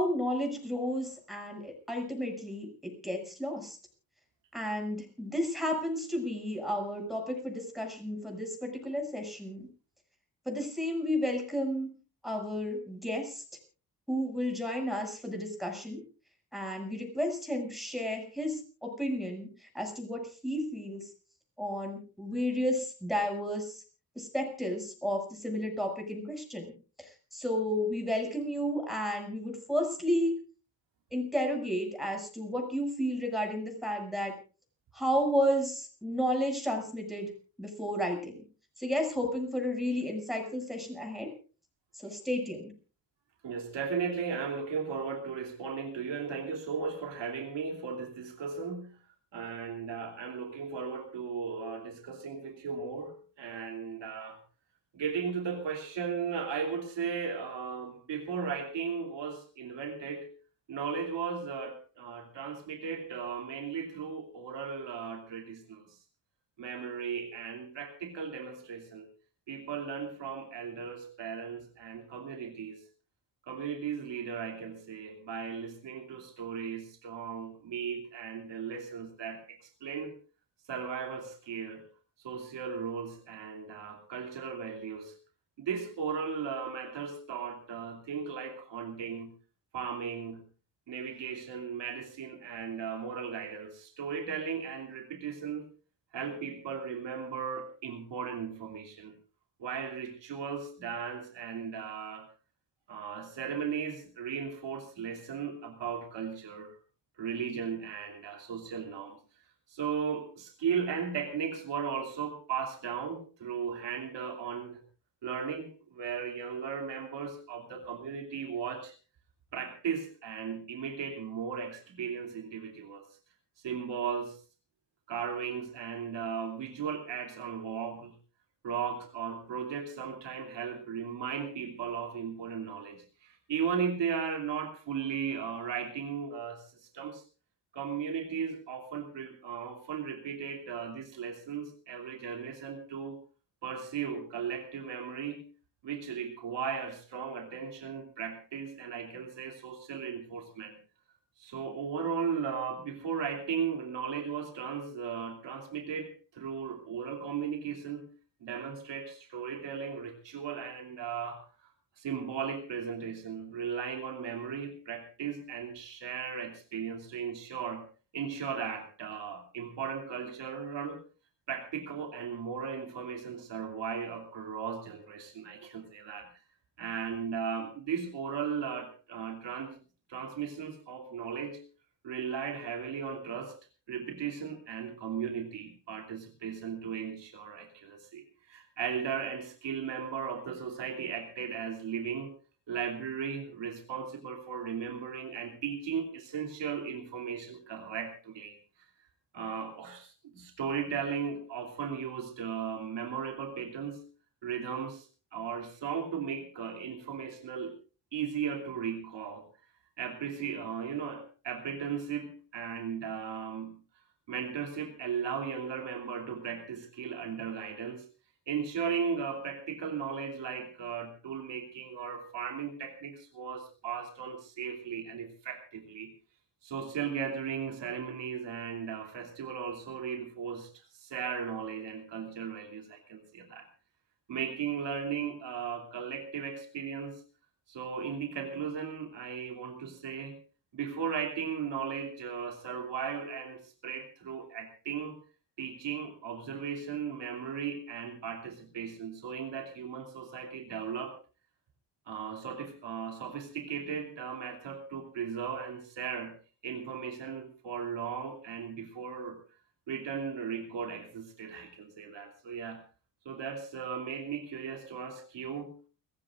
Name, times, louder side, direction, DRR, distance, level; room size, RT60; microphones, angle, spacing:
voice 1, 0.0-3.8 4.5-9.6 10.5-11.9 12.2-13.4 14.1-16.0 16.5-19.5 19.8-21.1 21.6-23.7 24.2-26.7 27.3-30.4 31.1-34.3 35.0-37.3 37.6-38.4 38.8-41.3 42.0-42.7, equal, ahead, 3 dB, 6.9 m, -32 dB
voice 2, 43.4-49.0 49.3-54.4 54.9-60.3 60.7-66.0 66.6-69.1 69.5-72.8 73.5-80.1 80.7-81.9 82.2-85.1 85.6-89.3 89.7-90.5 90.9-95.7 96.1-99.2 99.6-102.3 102.9-106.8 107.2-109.2 109.7-114.8 115.2-118.9 119.5-123.1 123.6-124.4 125.1-128.1 128.6-136.6 136.9-137.2 137.7-143.2 143.6-145.5 145.8-150.8 151.4-158.1 158.4-161.4 162.0-167.9 168.1-171.0 171.5-176.3 176.8-179.8 180.1-181.6 182.0-183.6 183.9-192.3 192.7-198.6 199.3-204.0 204.4-205.1 205.3-207.7 208.1-209.5 210.0-213.8 214.3-218.0 218.5-226.1 226.6-230.7 231.0-233.7 234.3-237.2 237.7-240.4 240.7-245.2 245.6-251.2 252.1-256.4 256.6-259.4 259.9-262.8 263.2-265.7, right 7 dB, 85° right, 4 dB, 2.9 m, -36 dB
30.0 x 15.5 x 2.5 m, 0.35 s
cardioid pair, 110°, 42 cm